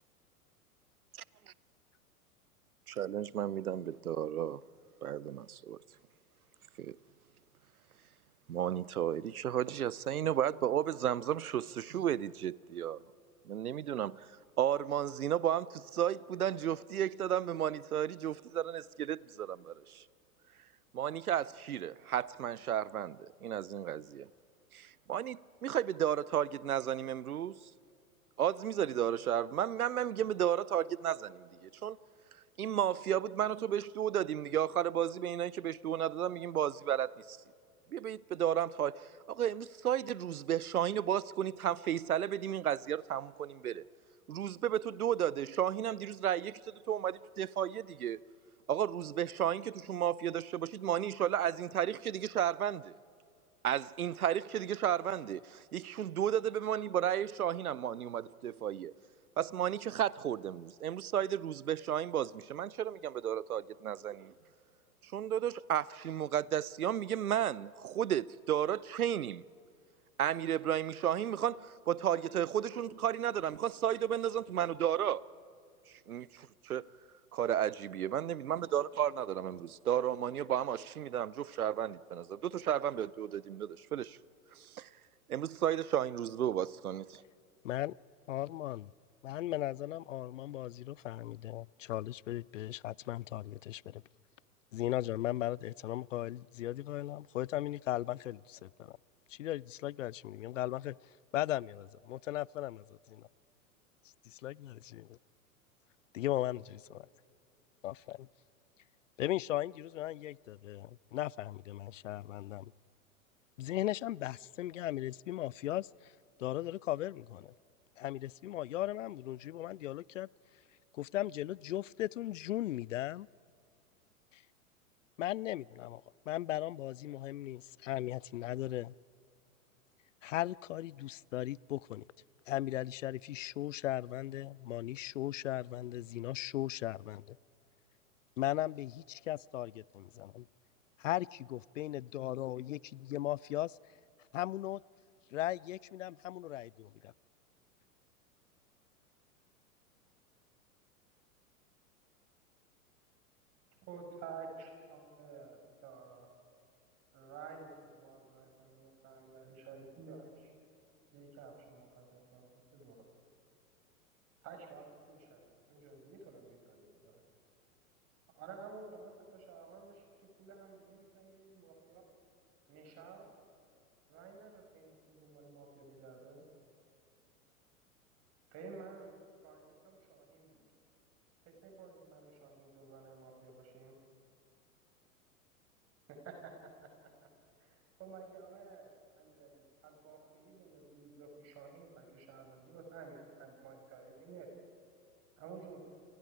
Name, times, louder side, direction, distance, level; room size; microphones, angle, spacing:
voice 1, 2.9-4.6 5.0-5.8 6.8-7.0 8.5-13.0 13.5-14.3 14.6-20.0 20.9-24.3 24.7-27.6 28.4-32.0 32.6-37.4 37.9-43.8 44.3-48.2 48.7-53.0 53.6-58.9 59.4-64.3 65.0-69.4 70.2-75.2 76.1-76.9 77.3-84.2 84.6-84.9 85.3-87.2, right 10 dB, 75° right, 0.7 m, -33 dB
voice 2, 87.6-87.9 88.3-88.9 89.2-94.0 94.7-99.0 99.3-101.0 101.3-103.3 104.3-105.2 106.1-107.1 107.8-108.3 109.2-112.7 113.6-116.1 116.4-117.5 118.0-120.3 120.9-123.3 124.3-124.4 125.2-126.0 126.3-128.9 130.2-132.0 132.5-137.4 138.4-140.5 141.0-143.8 144.3-144.8 145.3-147.1, left 14 dB, 60° left, 0.5 m, -37 dB
voice 3, 153.8-156.3 157.1-160.5 161.1-163.1 164.4-167.2 168.4-170.1 170.4-172.0 172.7-173.3 174.1-176.5 178.5-179.2 179.4-180.6 181.5-184.0 186.1-187.1 187.6-194.6 195.4-195.8, right 5 dB, 35° right, 5.7 m, -52 dB
29.0 x 28.0 x 4.9 m
figure-of-eight pair, 100°, 44 cm